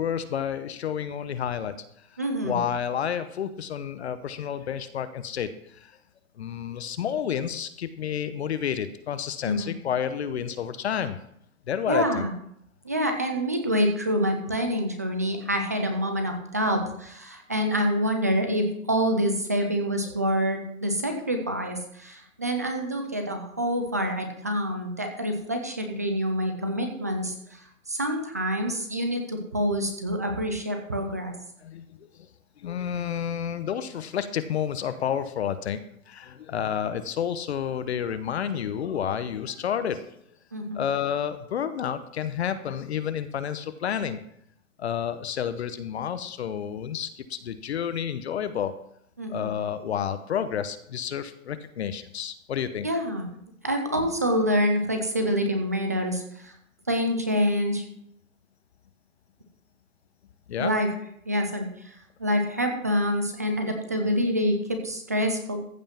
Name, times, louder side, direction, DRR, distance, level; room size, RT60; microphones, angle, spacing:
voice 1, 0.0-1.8 2.4-5.9 6.4-11.2 11.7-12.3 31.6-32.3 32.6-40.2 40.7-44.2 44.8-48.7 49.3-52.9 60.5-60.7, left 8 dB, 50° left, 12 dB, 0.9 m, -30 dB
voice 2, 2.2-2.6 9.4-9.7 11.9-12.3 12.8-31.3 40.5-40.8 49.2-49.5 52.8-53.3 53.6-56.5 56.9-57.8 60.6-60.9 61.3-65.6, equal, 15° right, 4 dB, 0.4 m, -27 dB
14.5 x 5.3 x 5.8 m, 0.71 s
hypercardioid pair, 150°, 41 cm